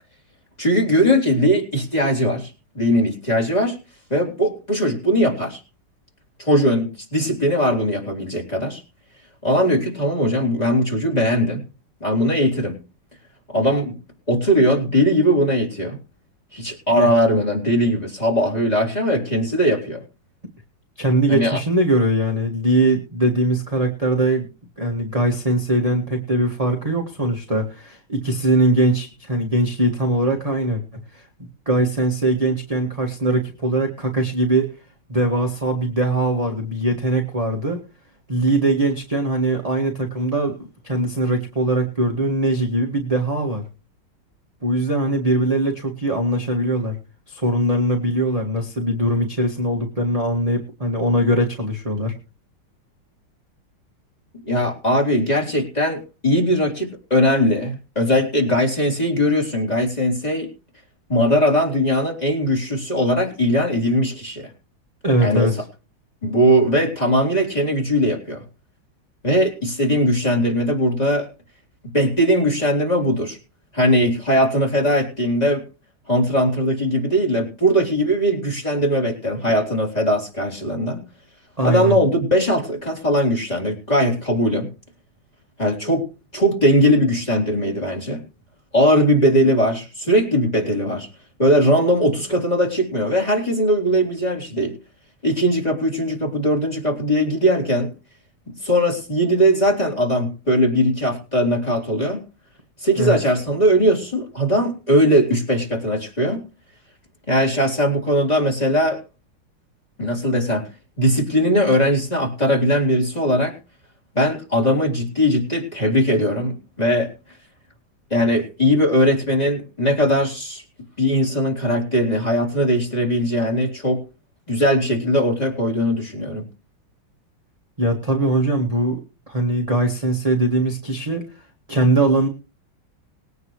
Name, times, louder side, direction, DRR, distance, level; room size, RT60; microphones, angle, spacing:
voice 1, 0.6-3.8 4.1-5.6 6.4-8.8 9.4-11.6 12.0-12.8 13.5-14.0 14.3-16.0 16.5-20.0 21.3-21.6 54.5-60.5 61.1-64.5 65.2-65.5 66.2-68.4 69.2-71.3 71.8-73.4 73.7-75.6 76.1-81.0 81.6-84.7 85.6-86.0 86.3-88.2 88.7-91.1 91.4-94.8 95.2-97.9 98.5-102.2 102.8-106.4 107.3-109.0 110.0-110.7 111.0-113.6 114.1-117.1 118.1-120.6 121.0-124.0 124.5-126.5, equal, 20° left, 1 dB, 3.9 m, -19 dB
voice 2, 21.0-24.5 24.8-34.7 35.1-37.8 38.3-43.6 44.6-47.0 47.3-52.1 65.0-65.5 81.6-82.0 103.0-103.2 127.8-131.3 131.7-132.3, right 2 dB, 15° right, 0 dB, 1.8 m, -21 dB
21.0 x 9.5 x 3.2 m, 0.33 s
omnidirectional pair, 2.3 m